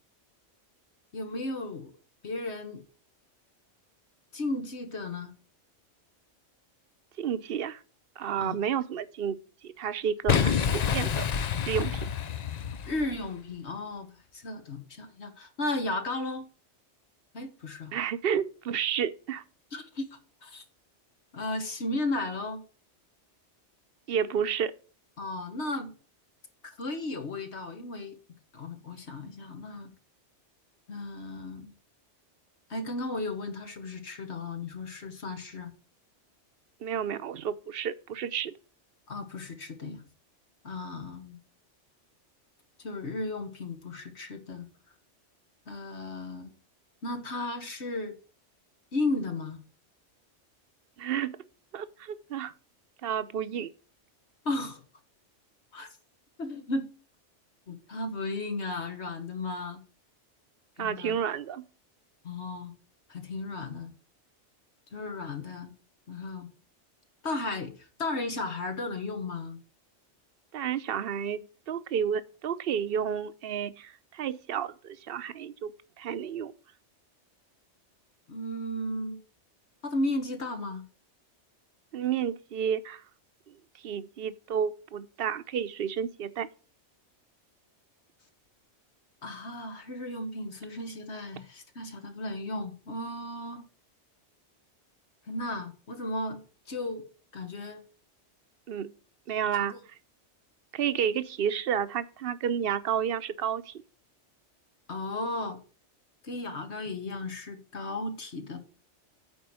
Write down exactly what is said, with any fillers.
有没有别人禁忌的呢？禁忌啊，啊、没啊，有什么禁忌，它是一个很普遍的日用品。日用品哦，白色的，我想一下，那牙膏喽？哎，不是啊，不是，呃，洗面奶喽？也不是，哦，那可以有味道，因为我我想一下，那嗯，哎，刚刚我有问他是不是吃的哦，你说是算是没有没有，我说不是，不是吃的。啊，不是吃的呀，啊，就是日用品，不是吃的，呃，那它是硬的吗？啊，它不硬，它不硬啊，软的吗？啊，挺那软的。哦，还挺软的，就是软的，然后大海大人小孩儿都能用吗？大人小孩都可以问，都可以用。诶，太小的小孩就不太能用。嗯，它的面积大吗？它的面积、体积都不大，可以随身携带。啊，日用品随身携带，大小的不能用。哦，天呐，我怎么就感觉嗯，没有啦，可以给一个提示啊，它它跟牙膏一样是膏体。哦，跟牙膏一样是膏体的，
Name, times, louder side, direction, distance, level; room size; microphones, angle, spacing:
voice 1, 1.1-1.9 2.2-2.8 4.3-5.3 8.4-8.6 12.9-14.1 14.3-16.5 17.3-17.9 19.7-20.6 21.3-22.6 25.2-25.9 26.8-28.2 28.5-29.9 30.9-31.7 32.7-35.7 39.1-40.1 40.6-41.4 42.8-44.7 45.7-46.5 47.0-48.2 48.9-49.6 54.5-54.8 55.7-56.0 56.4-56.9 57.7-59.8 60.8-61.2 62.2-62.7 63.1-63.9 64.9-65.7 66.1-66.5 67.2-69.6 78.3-79.2 79.8-80.8 89.2-93.6 95.3-96.4 96.7-97.0 97.3-97.8 104.9-105.6 106.2-108.6, left 2 dB, 65° left, 1.7 m, -34 dB
voice 2, 7.2-7.8 8.2-9.4 9.6-11.3 11.7-12.1 17.9-19.4 24.1-24.7 36.8-38.5 51.0-51.4 51.7-52.5 53.0-53.7 60.8-61.6 70.5-76.5 81.9-83.0 83.8-86.5 98.7-98.9 99.3-100.0 100.7-103.8, right 8 dB, 55° right, 0.9 m, -31 dB
Boom, 10.3-13.2, left 8 dB, 50° left, 0.5 m, -28 dB
9.1 x 4.6 x 7.7 m
omnidirectional pair, 1.2 m